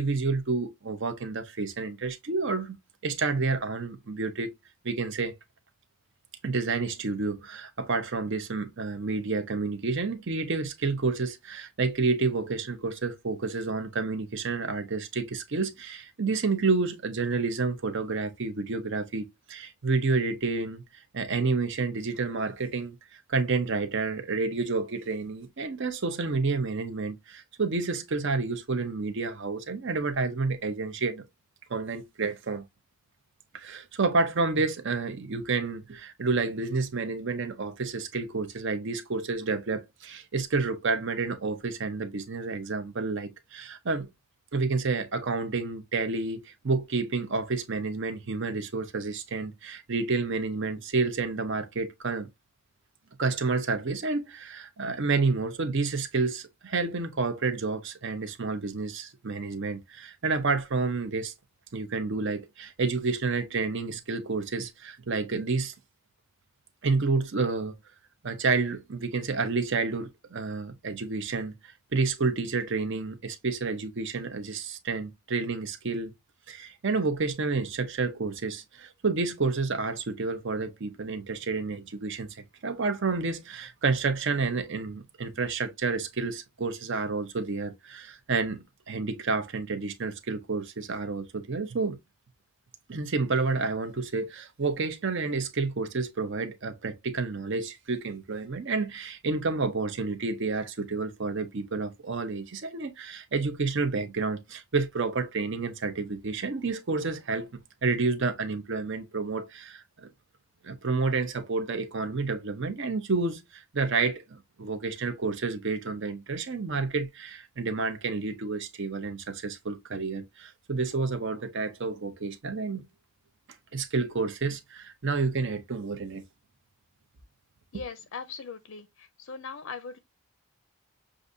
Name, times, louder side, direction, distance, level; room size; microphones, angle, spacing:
voice 1, 0.0-2.8 3.0-4.5 4.8-5.3 6.4-20.8 21.1-31.2 31.7-32.6 33.5-44.1 44.5-52.3 53.2-61.3 61.7-65.7 66.8-67.7 68.2-76.1 76.5-92.0 92.9-110.1 110.6-122.8 123.7-126.2, right 4 dB, 55° right, 0.7 m, -30 dB
voice 2, 127.7-130.0, left 5 dB, 55° left, 0.5 m, -40 dB
6.7 x 2.6 x 2.5 m
head